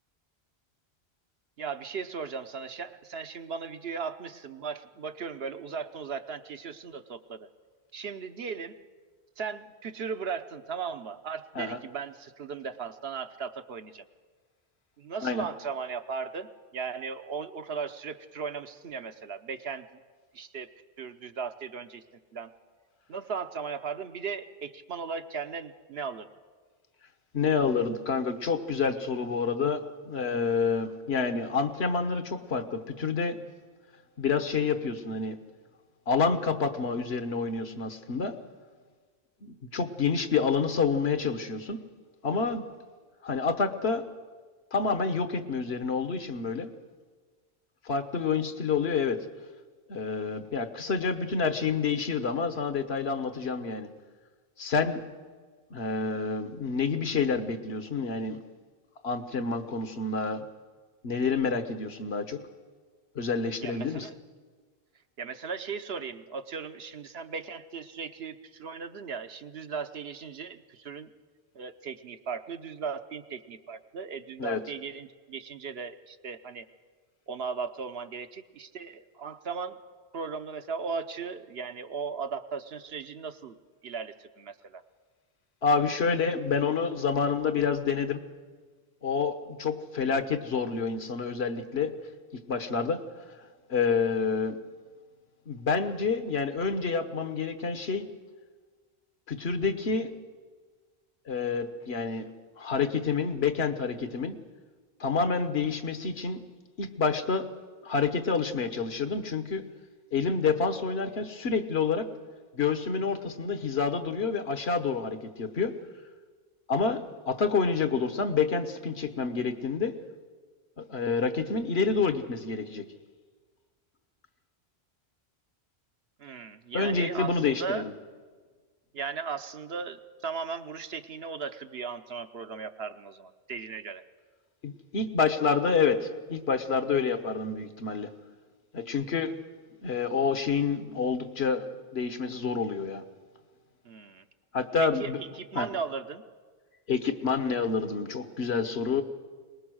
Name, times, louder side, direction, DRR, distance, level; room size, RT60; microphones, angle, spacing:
voice 1, 1.6-7.5 7.9-8.8 9.4-14.0 15.0-20.0 20.3-20.7 21.0-22.0 22.3-22.5 23.1-26.3 63.6-64.2 65.2-71.1 71.5-76.6 77.3-79.8 80.1-83.6 83.8-84.8 126.2-127.9 128.9-134.0 143.8-144.2 144.8-146.2, right 5 dB, 75° right, 9 dB, 1.1 m, -37 dB
voice 2, 27.3-33.4 34.2-35.4 36.1-38.4 39.4-41.8 42.2-42.7 43.2-44.1 44.7-46.7 47.8-49.3 49.9-53.9 54.6-55.1 55.7-58.4 59.0-60.4 61.0-62.4 63.1-64.1 74.4-74.6 85.6-88.3 89.0-91.9 92.5-93.0 93.7-94.6 95.5-98.1 99.3-100.2 101.3-102.3 102.6-104.4 105.0-106.4 106.8-107.5 107.8-109.7 110.1-112.1 112.5-115.7 116.7-120.0 120.8-122.9 126.7-127.9 134.6-138.1 138.7-139.4 139.8-141.7 141.9-143.0 144.5-145.2 145.5-145.7 146.9-149.0, left 5 dB, 75° left, 9 dB, 1.4 m, -28 dB
22.5 x 20.0 x 6.4 m, 1.5 s
omnidirectional pair, 1.1 m